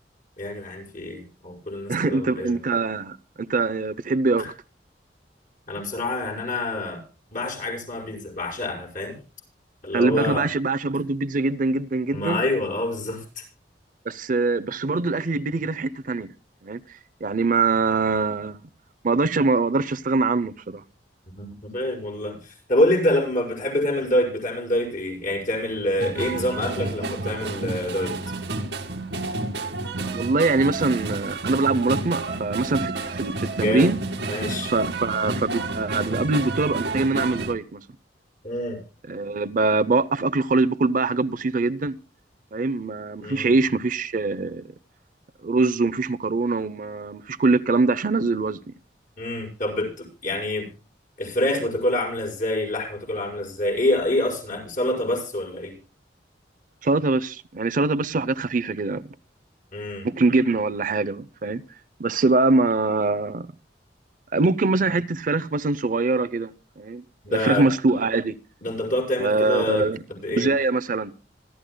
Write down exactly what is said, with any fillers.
إيه يا جدعان، في إيه؟ هو كل الناس كده انت ولا انت إيه؟ انت بتحب ايه اكتر؟ أنا بصراحة يعني أنا بعشق حاجة اسمها بيتزا، بعشقها فاهم؟ اللي خلي بالك، انا هو بعشق بعشق برضه البيتزا جدا جدا ما جدا. أيوه أه بالظبط. بس بس برضه الاكل البيتي كده في حته تانية، فاهم؟ يعني ما ما اقدرش ما اقدرش استغنى عنه بصراحه. تمام والله. طب قول لي انت لما بتحب تعمل دايت بتعمل دايت ايه؟ يعني بتعمل آه، ايه نظام اكلك لما بتعمل آه، دايت؟ والله يعني مثلا انا بلعب ملاكمه، فمثلا في في, في جامد التمرين، ف- ماشي. ف- فبيبقى بيبقى قبل البطوله ببقى محتاج ان انا اعمل دايت مثلا. مم. أه ب- بوقف اكل خالص، باكل بقى حاجات بسيطه جدا، فاهم؟ ما- مفيش مم. عيش، مفيش آه، رز، ومفيش مكرونه، ومفيش كل الكلام ده عشان انزل الوزن يعني. مم. طب بت... يعني الفراخ بتاكلها عامله ازاي؟ اللحمه بتاكلها عامله ازاي؟ ايه ايه اصلا سلطه بس ولا ايه؟ سلطه بس، يعني سلطه بس وحاجات خفيفه كده، مم. ممكن جبنه ولا حاجه بقى، فاهم؟ بس بقى ما ممكن مثلا حته فراخ مثلا صغيره كده، فاهم؟ فراخ ده مسلوقه عادي. ده انت بتقعد تعمل كده آه، قد ايه؟ جزاية مثلا.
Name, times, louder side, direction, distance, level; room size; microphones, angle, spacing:
voice 1, 0.4-2.6 4.4-4.5 5.7-7.0 7.3-9.2 9.8-10.5 12.1-13.4 21.4-28.2 33.6-33.9 34.3-34.7 38.4-38.8 43.2-43.5 49.2-50.7 51.2-55.8 59.7-60.1 67.2-67.7 68.6-70.5, left 1 dB, 50° left, 5.4 m, -26 dB
voice 2, 1.9-4.5 9.9-12.4 14.1-16.3 16.6-16.8 17.2-18.6 19.0-20.8 30.1-34.0 34.7-37.8 39.1-42.0 42.5-44.6 45.4-48.6 56.8-59.1 60.0-61.6 62.0-63.5 64.3-66.5 66.8-67.0 67.3-68.3 69.2-70.0 70.4-71.1, right 3 dB, 50° right, 0.6 m, -23 dB
sound 1, 26.0-37.5, right 2 dB, 75° right, 1.7 m, -30 dB
25.5 x 11.5 x 2.2 m
head